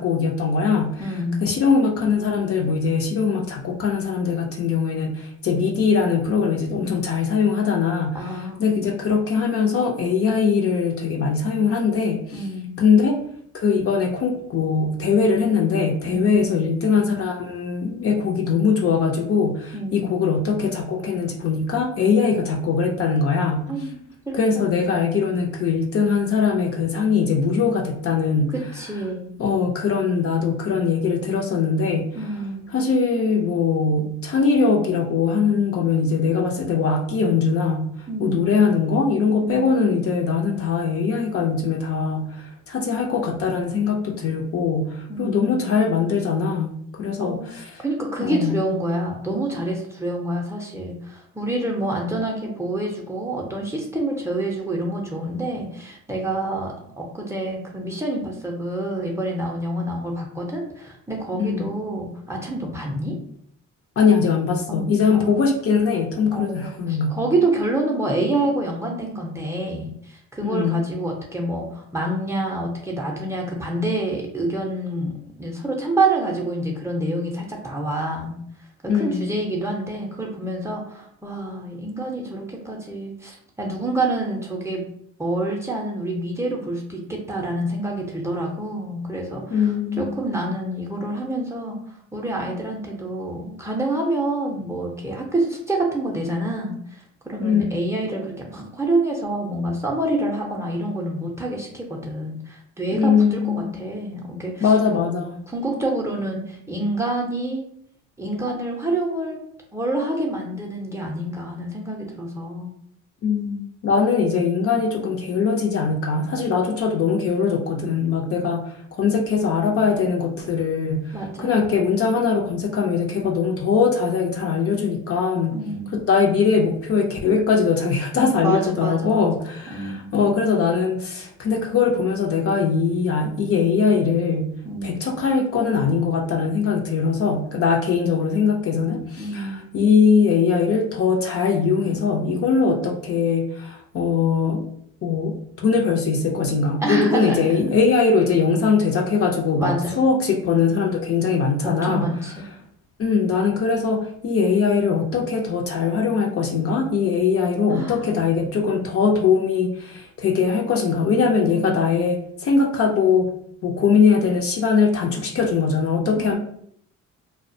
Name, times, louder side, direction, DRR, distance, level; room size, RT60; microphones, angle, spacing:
voice 1, 0.0-1.0 1.4-12.2 12.8-13.2 13.5-23.7 24.3-28.5 29.4-32.1 32.7-37.9 38.2-47.7 48.2-48.6 61.4-61.7 64.0-67.2 70.4-70.8 78.9-79.3 89.5-90.2 97.4-97.8 102.9-103.7 104.6-105.4 113.2-125.6 126.1-134.5 134.8-139.5 139.7-144.7 145.0-145.4 145.6-152.1 153.0-163.3 163.6-166.4, left 5 dB, 50° left, 1 dB, 0.5 m, -21 dB
voice 2, 1.0-1.4 8.1-8.6 12.3-12.8 16.0-16.5 19.7-20.1 23.7-24.7 28.5-29.3 32.1-32.7 38.1-38.6 39.4-39.6 45.1-45.7 47.2-47.5 47.8-63.2 64.7-64.9 65.1-65.4 66.3-78.4 78.8-84.8 85.2-91.8 92.1-97.0 97.2-104.7 105.5-107.6 108.2-109.4 109.7-112.7 121.1-121.7 125.5-126.0 128.4-129.3 129.7-130.1 134.6-135.1 139.2-139.8 146.8-147.7 149.5-149.9 151.6-152.3 157.7-158.0 161.4-162.0 166.2-166.4, right 1 dB, 10° right, -1 dB, 0.5 m, -27 dB
2.2 x 2.1 x 2.6 m, 0.66 s
cardioid pair, 90°, 30 cm